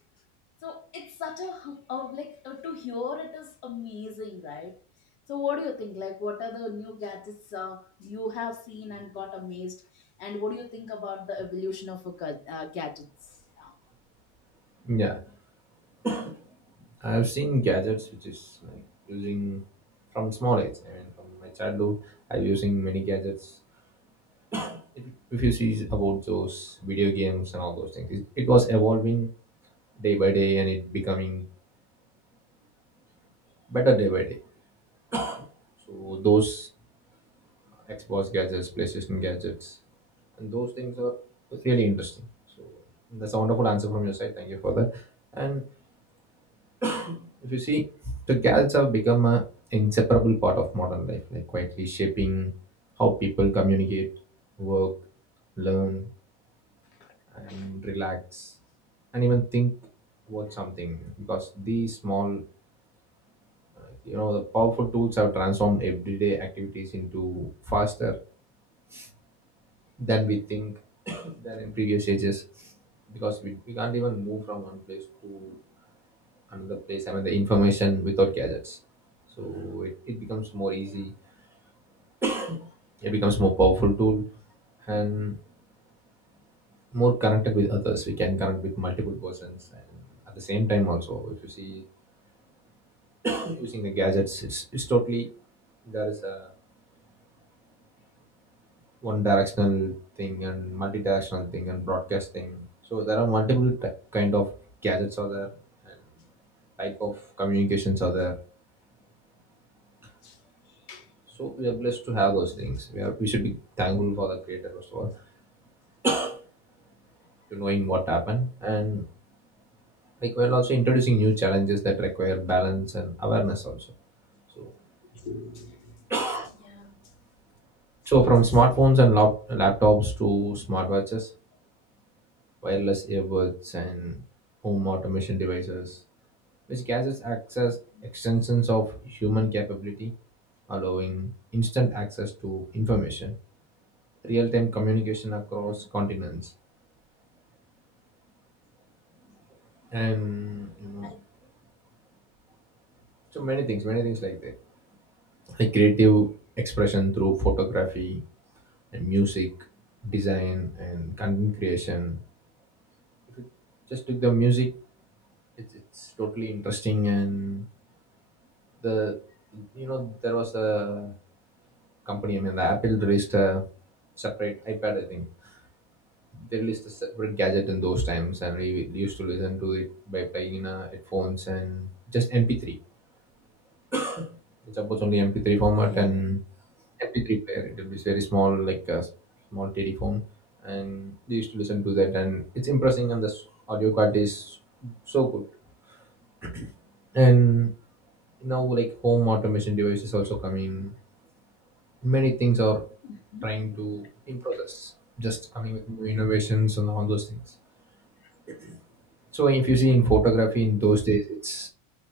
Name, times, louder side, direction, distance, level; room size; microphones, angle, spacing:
voice 1, 0.6-4.7 5.3-13.1 13.6-13.7 57.0-57.1 57.4-57.7 60.4-60.6 80.7-81.0 110.2-110.4 110.7-111.1 112.5-112.6 125.1-126.0 126.6-127.0 145.7-145.9 151.0-151.2 185.7-186.2 203.0-203.5 204.5-204.6 209.7-210.0, left 5 dB, 80° left, 1.1 m, -36 dB
voice 2, 14.8-15.2 16.0-16.4 17.0-18.8 19.1-19.6 20.1-22.0 22.3-23.6 24.5-29.3 30.0-31.4 33.7-34.4 35.1-35.5 35.9-36.7 37.9-39.8 40.4-41.1 41.6-42.2 42.6-42.8 43.1-45.0 45.3-45.6 46.8-49.4 49.7-52.5 53.0-54.1 54.6-54.9 55.6-56.1 57.3-58.5 59.1-59.7 60.3-62.4 63.8-68.1 68.9-69.1 70.0-70.7 71.1-72.7 73.1-75.6 76.5-78.8 79.4-81.1 82.2-82.7 83.0-84.3 84.9-85.4 86.9-90.0 90.4-91.8 93.2-95.3 95.9-96.5 99.0-102.6 102.9-104.5 104.8-105.5 105.8-105.9 106.8-108.3 111.4-115.1 116.0-116.4 117.5-119.0 120.2-123.9 124.6-124.7 126.1-126.5 128.1-131.3 132.6-134.2 134.6-136.0 136.7-137.8 138.1-140.1 140.7-143.3 144.2-146.5 149.9-151.1 153.3-154.5 155.5-156.3 156.6-158.2 158.9-159.5 160.0-162.2 163.9-164.7 165.9-167.6 168.8-169.2 169.5-171.1 172.1-173.7 174.2-175.6 176.3-182.8 183.9-184.3 184.7-186.4 187.0-189.1 189.5-190.2 190.6-194.6 194.8-195.4 196.4-196.7 197.1-197.7 198.4-200.9 202.0-202.8 203.4-204.9 205.2-207.5 208.5-208.8 209.3-211.7, right 2 dB, 5° right, 0.7 m, -26 dB
3.7 x 2.2 x 3.0 m
supercardioid pair, 155°, 34 cm